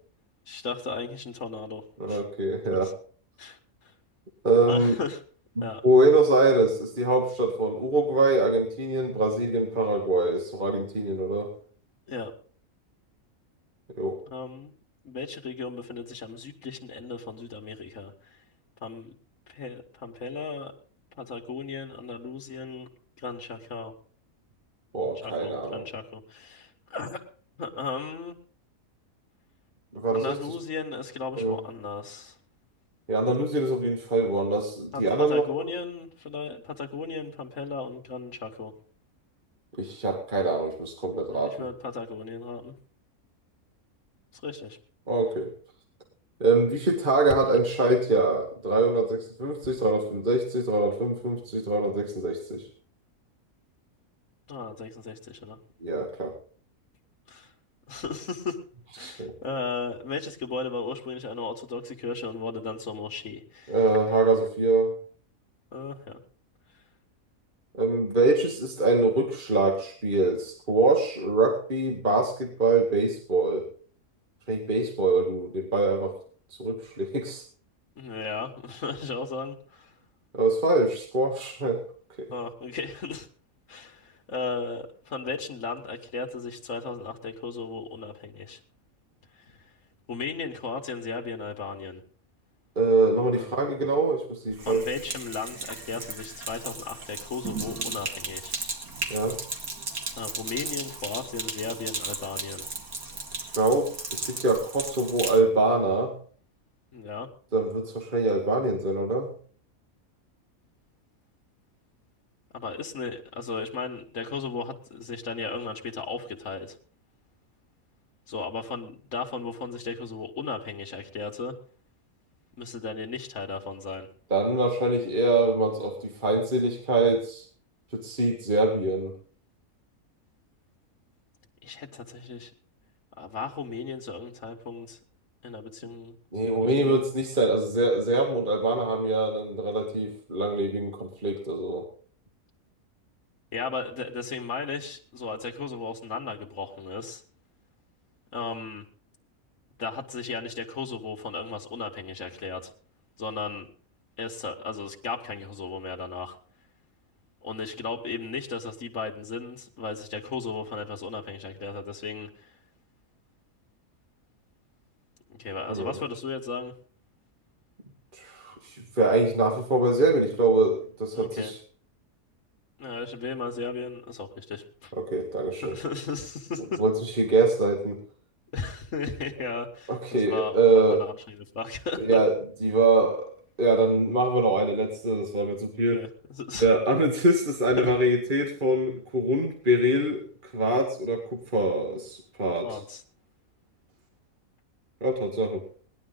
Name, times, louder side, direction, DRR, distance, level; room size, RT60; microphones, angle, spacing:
voice 1, 0.5-2.2 2.8-2.9 3.4-3.9 4.7-5.2 5.6-5.8 12.1-12.3 14.3-14.7 15.0-18.4 18.8-19.1 19.5-20.7 21.2-22.9 23.2-23.9 25.2-27.3 27.6-28.4 30.1-32.4 34.9-38.7 41.3-42.7 44.3-44.8 54.5-55.6 57.3-57.5 57.9-58.6 59.0-63.8 65.7-66.2 78.0-80.0 82.3-83.3 83.7-88.6 89.3-89.7 90.1-92.0 93.3-93.6 94.6-98.6 100.2-102.7 106.9-107.3 112.5-116.8 118.3-121.6 122.6-124.1 131.6-132.5 133.2-135.0 135.4-136.1 136.6-137.0 143.5-147.2 148.3-148.8 149.8-152.7 153.2-153.7 154.2-156.4 157.4-162.6 165.3-166.7 171.1-171.5 172.8-174.9 175.6-176.8 178.5-182.2 185.9-186.7 187.7-187.9 192.6-193.0, left 4 dB, 60° left, 1 dB, 1.8 m, -35 dB
voice 2, 2.0-2.9 4.4-4.9 5.6-11.5 14.0-14.2 24.9-25.8 29.9-30.4 31.4-31.6 33.1-35.7 39.8-41.7 45.1-45.5 46.4-52.7 55.8-56.3 59.0-59.3 63.7-64.9 67.8-73.7 74.5-76.1 76.6-77.4 80.3-81.8 82.2-82.3 92.8-94.8 99.1-99.4 103.5-106.1 107.5-109.3 124.3-127.4 127.9-129.1 136.3-141.8 165.7-165.9 168.2-171.6 175.0-175.7 176.8-178.0 179.9-181.0 182.0-182.3 182.6-183.3 183.6-186.0 186.6-192.7 195.0-195.6, right 2 dB, 35° right, 1 dB, 2.2 m, -24 dB
Sink (filling or washing), 94.5-105.4, right 3 dB, 85° right, 2.7 m, -36 dB
19.0 x 11.5 x 3.9 m, 0.44 s
omnidirectional pair, 1.5 m